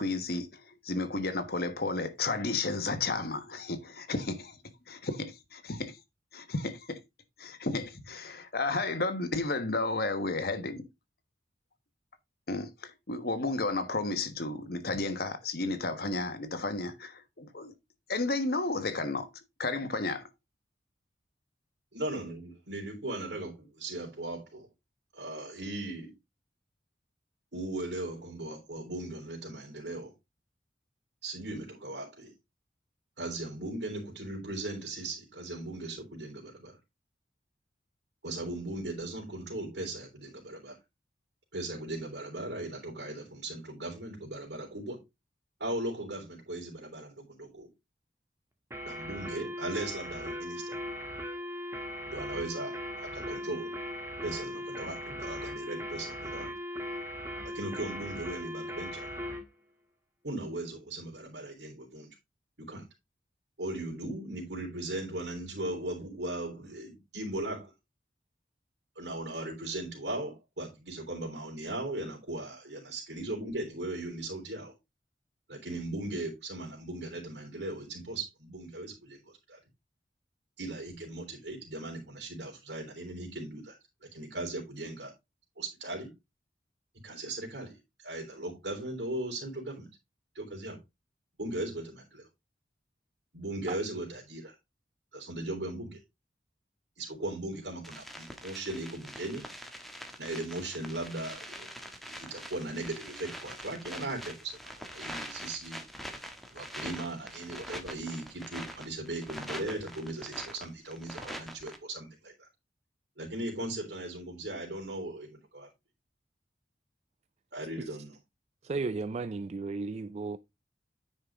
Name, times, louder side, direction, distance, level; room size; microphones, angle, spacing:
voice 1, 0.0-4.6 4.9-6.0 6.3-7.0 7.4-10.9 12.5-17.7 18.1-19.3 19.6-20.3, left 3 dB, 55° left, 1.3 m, -32 dB
voice 2, 21.9-24.7 25.1-26.1 27.5-30.1 31.2-32.3 33.2-36.8 38.2-40.8 41.5-45.0 45.6-47.7 48.9-50.8 52.1-53.8 54.2-56.5 57.5-59.1 60.2-62.1 62.6-62.8 63.6-67.7 69.0-74.7 75.5-79.6 80.6-85.1 85.6-86.1 87.0-89.9 90.3-90.8 91.4-92.3 93.3-94.6 95.1-96.0 97.0-99.5 100.2-101.7 102.0-104.6 104.9-105.8 106.5-112.5 113.2-115.7 117.5-118.2, right 2 dB, 75° right, 3.8 m, -38 dB
sound 1, 48.7-59.5, left 1 dB, 15° right, 1.6 m, -38 dB
sound 2, 97.8-111.8, equal, ahead, 1.3 m, -44 dB
voice 3, 118.6-120.4, right 3 dB, 35° right, 0.3 m, -34 dB
9.6 x 5.5 x 3.7 m
head